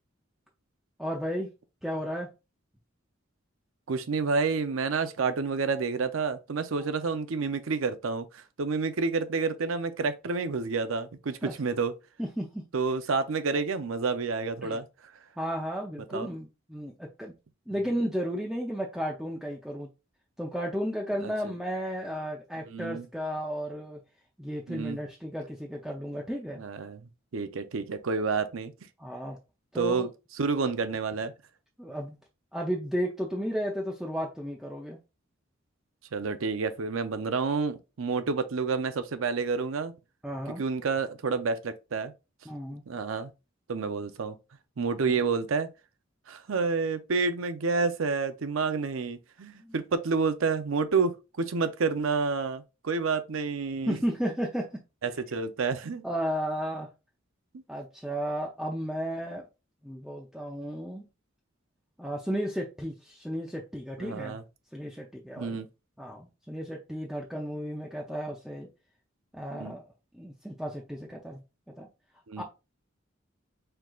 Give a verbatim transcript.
और भाई, क्या हो रहा है? कुछ नहीं भाई, मैं ना आज कार्टून वगैरह देख रहा था तो मैं सोच रहा था उनकी मिमिक्री करता हूँ। तो मिमिक्री करते करते ना मैं करेक्टर में ही घुस गया था कुछ कुछ में तो तो साथ में करेंगे, मजा भी आएगा थोड़ा। हाँ हाँ, बिल्कुल। बताओ। हम्म, क- लेकिन जरूरी नहीं कि मैं कार्टून का ही करूँ। तुम कार्टून का करना, अच्छा। मैं एक्टर्स हम्म। का और ये फिल्म हम्म। इंडस्ट्री का किसी का कर लूंगा, ठीक है। हाँ, ठीक है ठीक है, कोई बात नहीं। हाँ। तो तो शुरू कौन करने वाला है? अब अभी देख तो तुम ही रहे थे, तो शुरुआत तुम ही करोगे। चलो ठीक है, फिर मैं बन रहा हूँ मोटू पतलू का, मैं सबसे पहले करूंगा हाँ क्योंकि हाँ। उनका थोड़ा बेस्ट लगता है। हम्म। हाँ, तो मैं बोलता हूँ। मोटू ये बोलता है, हाय पेट में गैस है, दिमाग नहीं। फिर पतलू बोलता है, मोटू कुछ मत करना, कोई बात नहीं। ऐसे चलता है। आ, अच्छा, अब मैं बोलता हूँ। आ, सुनील शेट्टी। सुनील शेट्टी का, ठीक है। हाँ। सुनील शेट्टी क्या भाई। हम्म। हाँ, सुनील शेट्टी धड़कन मूवी में कहता है उससे। हम्म। आ, शिल्पा शेट्टी से कहता है कहता है, आ, हम्म।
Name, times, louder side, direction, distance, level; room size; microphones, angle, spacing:
voice 1, 1.0-1.5 1.8-2.3 6.7-6.9 11.4-11.5 12.2-12.6 14.6-14.8 15.4-17.3 17.7-19.9 20.4-24.0 24.4-26.6 29.0-29.4 29.7-30.1 31.8-32.2 32.5-35.0 40.2-40.6 42.5-42.8 45.0-45.2 49.6-49.7 53.9-54.8 56.0-56.9 57.7-59.5 59.8-61.1 62.0-64.4 64.7-65.6 66.0-68.7 69.3-69.9 70.1-71.4 71.8-71.9 72.4-72.5, equal, ahead, 0.5 m, -33 dB
voice 2, 3.9-11.9 12.7-14.9 16.1-16.3 21.2-21.5 22.7-23.1 24.7-25.0 26.6-27.0 27.3-28.7 29.7-31.3 36.1-39.9 40.6-42.1 42.9-43.3 43.7-44.4 44.8-45.7 46.3-54.0 55.0-56.1 64.0-64.4 65.4-65.7 69.6-69.7 72.3-72.4, right 4 dB, 80° right, 0.6 m, -29 dB
4.5 x 3.7 x 2.4 m
head